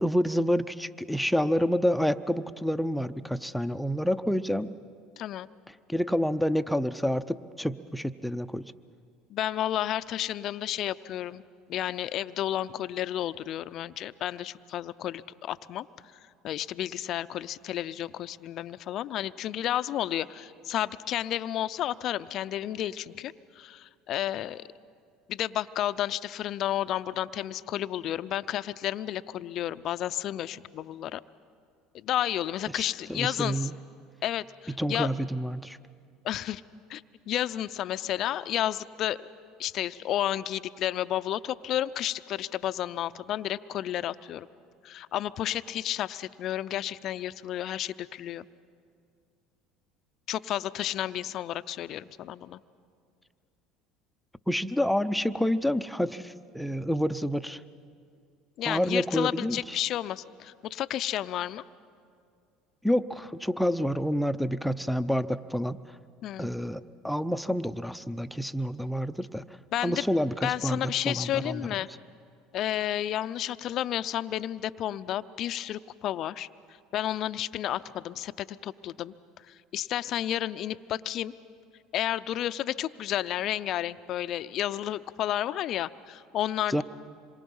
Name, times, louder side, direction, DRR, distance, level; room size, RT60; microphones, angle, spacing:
voice 1, 0.0-4.7 5.9-8.7 32.7-33.7 34.8-35.8 54.5-57.6 58.7-59.6 62.8-65.8 66.4-69.4 69.8-71.7 86.7-86.8, equal, ahead, 10 dB, 0.7 m, -28 dB
voice 2, 5.2-5.5 9.3-11.4 11.7-15.9 16.4-24.6 25.3-31.2 31.9-33.7 34.2-35.1 36.2-36.6 36.9-39.3 39.6-44.5 44.8-48.4 50.3-52.6 58.6-61.6 66.2-66.5 69.7-70.0 70.4-71.9 72.5-76.5 76.9-79.1 79.5-81.3 81.9-86.8, left 12 dB, 55° left, 14 dB, 0.6 m, -31 dB
26.5 x 23.0 x 5.5 m, 2.3 s
hypercardioid pair, 80°, 0 cm